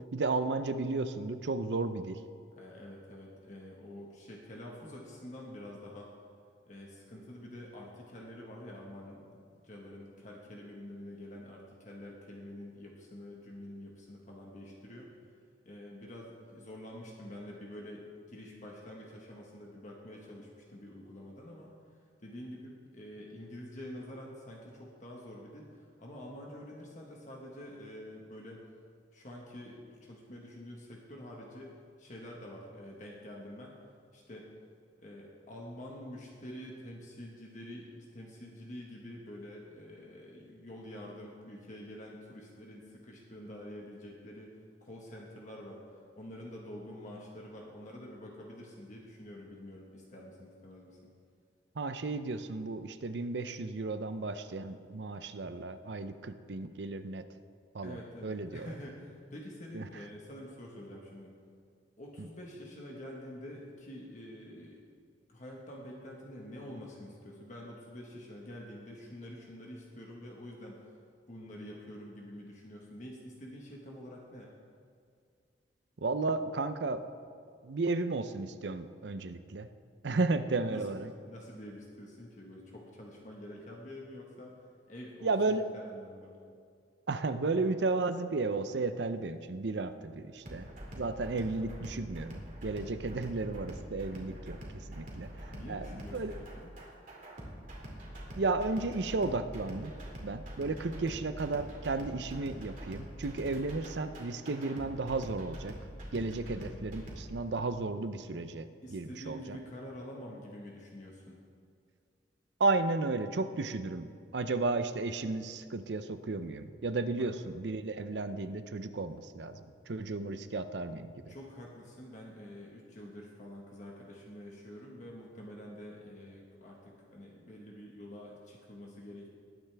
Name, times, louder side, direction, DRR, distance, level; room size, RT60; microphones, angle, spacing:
voice 1, 0.1-2.2 51.8-57.2 57.7-58.7 59.7-59.9 62.2-62.3 76.0-77.0 77.6-79.7 80.0-81.1 85.2-85.6 87.1-90.7 90.9-95.3 95.7-96.4 98.4-99.9 100.2-105.7 106.1-109.6 112.6-114.1 114.3-121.3, right 3 dB, 75° right, 11 dB, 0.6 m, -33 dB
voice 2, 2.5-6.1 6.6-15.1 15.6-21.7 22.2-28.6 29.1-33.8 34.1-34.5 35.0-44.5 44.8-45.8 46.1-51.1 57.8-61.4 62.0-64.8 65.3-70.8 71.3-74.5 80.1-80.4 80.7-84.5 84.9-86.4 91.2-91.6 95.5-96.7 106.4-107.0 108.8-111.4 117.2-117.3 121.3-129.3, left 1 dB, 45° left, -2 dB, 1.4 m, -47 dB
sound 1, 90.4-107.2, equal, 50° right, 2.4 m, -45 dB
19.5 x 9.0 x 3.5 m, 2.2 s
head